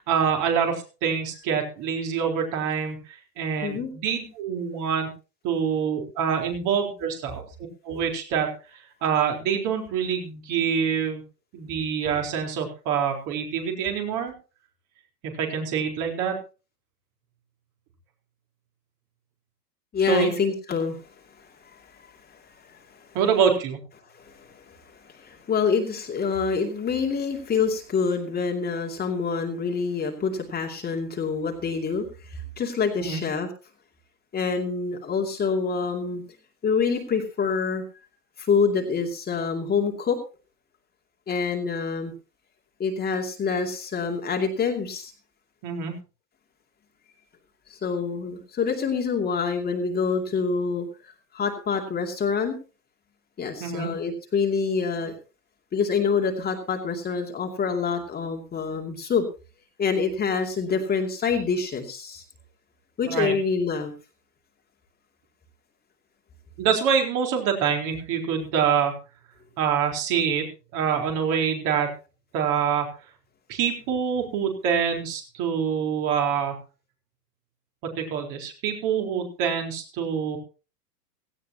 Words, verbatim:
Uh, a lot of things get lazy over time, and Mhm. they want to uh, involve themselves into which that uh, they don't really give the uh, sense of uh, creativity anymore, if I can say it like that. Yeah, I So, think so. what about you? Well, it's uh, it really feels good when uh, someone really uh, puts a passion to what they do, just like the Mhm. chef. And also, um, we really prefer food that is um, home cooked, and um, it has less um, additives. Mhm. So, so that's the reason why when we go to hot pot restaurant, yes, uh, Mhm. it's really uh, because I know that hot pot restaurants offer a lot of um, soup, and it has different side dishes, which I Right. really love. That's why most of the time, if you could uh, uh, see it uh, on a way that uh, people who tends to uh, what they call this, people who tends to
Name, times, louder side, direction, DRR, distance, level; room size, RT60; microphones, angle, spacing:
voice 1, 0.0-5.1 5.4-7.4 7.8-8.5 9.0-11.2 11.5-14.3 15.2-16.3 20.1-20.3 23.1-23.8 33.0-33.2 45.6-45.9 53.6-53.9 63.1-63.3 66.6-68.9 69.6-70.4 70.7-71.9 72.3-72.9 73.5-76.6 78.0-80.4, right 7 dB, 40° right, 2 dB, 4.2 m, -25 dB
voice 2, 19.9-21.0 21.4-23.1 24.1-33.5 34.3-36.2 36.6-37.9 38.4-40.2 41.3-42.1 42.8-45.1 47.7-52.6 53.4-55.2 55.7-59.3 59.8-62.2 63.0-63.9, left 5 dB, 20° left, 3 dB, 2.5 m, -26 dB
17.5 x 15.5 x 3.0 m, 0.33 s
hypercardioid pair, 110°, 49 cm